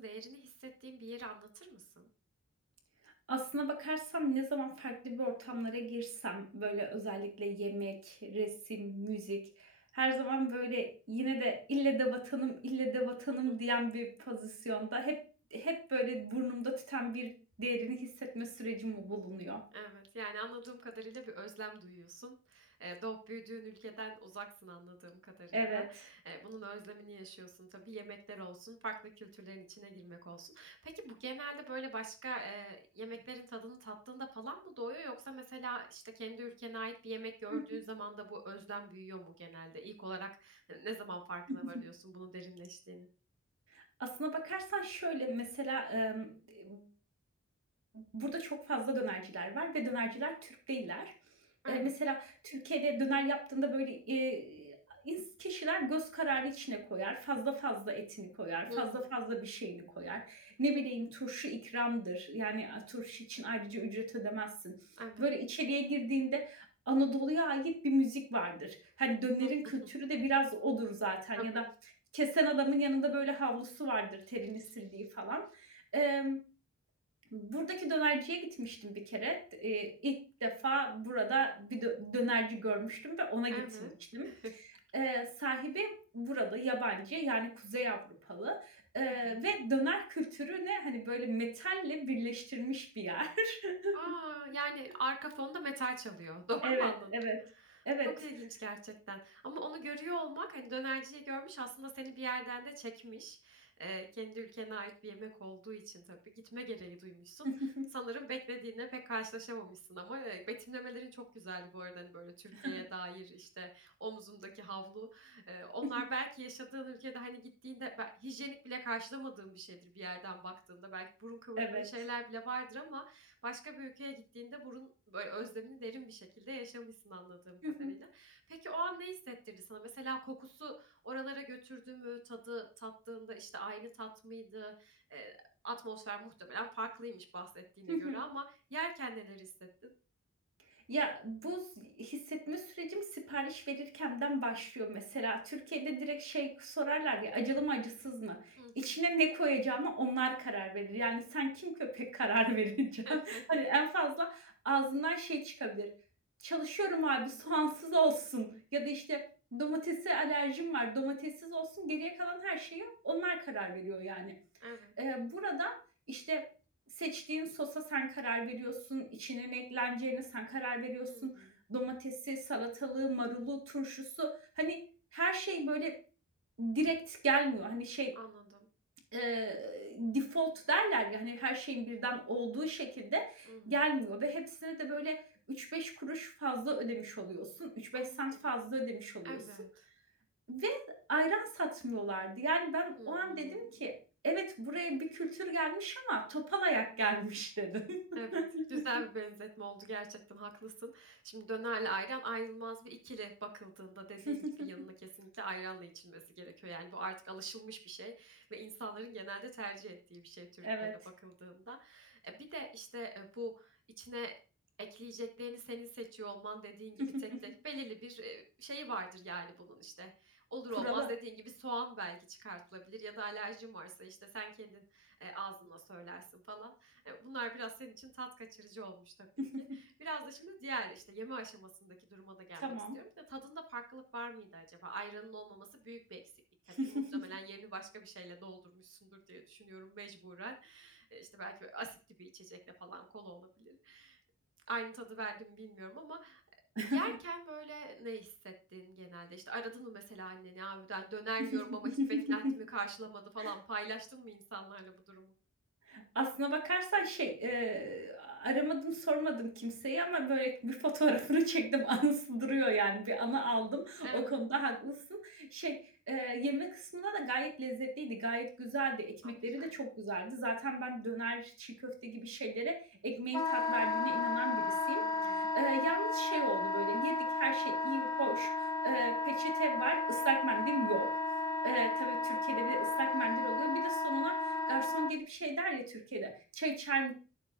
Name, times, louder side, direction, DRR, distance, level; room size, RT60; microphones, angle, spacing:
voice 1, 0.0-2.1 13.5-13.6 19.7-43.1 51.6-51.9 58.7-59.1 65.0-65.2 69.4-69.5 71.3-71.6 83.5-83.9 84.2-84.5 89.1-89.4 93.9-97.1 97.6-97.8 98.2-135.3 135.6-139.5 139.8-139.9 148.6-149.0 153.1-153.4 164.6-164.9 170.9-171.6 178.1-178.7 183.5-183.7 187.9-188.2 189.2-189.7 193.0-193.6 198.1-198.4 198.7-210.9 211.2-214.3 214.8-236.2 236.8-244.2 244.7-246.4 246.9-252.0 252.3-255.3 264.0-264.3 269.2-269.7 275.0-275.4 282.5-282.8, right 2 dB, 65° right, 5 dB, 1.5 m, -44 dB
voice 2, 3.3-15.2 15.5-19.6 25.5-25.9 37.5-37.8 44.0-46.9 47.9-51.1 51.7-54.8 55.0-64.7 65.2-71.6 72.1-76.4 77.3-84.3 84.9-94.0 96.6-97.4 97.9-98.1 107.4-107.9 112.5-112.8 121.6-121.9 127.6-128.0 137.9-138.2 140.9-155.9 156.4-159.2 159.5-164.3 165.0-165.8 166.1-166.5 167.0-174.8 175.1-176.0 176.6-178.1 179.1-185.2 185.5-189.4 190.5-190.8 191.1-193.9 194.2-198.0 198.3-198.9 204.3-204.7 210.6-211.0 217.0-217.2 220.8-221.1 229.4-229.7 232.6-233.0 236.8-237.3 246.8-247.2 251.8-252.5 253.4-253.5 255.9-265.8 266.1-272.8 273.0-281.1 281.6-287.1, right 2 dB, 80° right, 3 dB, 1.9 m, -35 dB
Wind instrument woodwind instrument, 273.3-285.1, left 3 dB, 15° left, 0.8 m, -34 dB
12.0 x 6.8 x 2.6 m, 0.33 s
head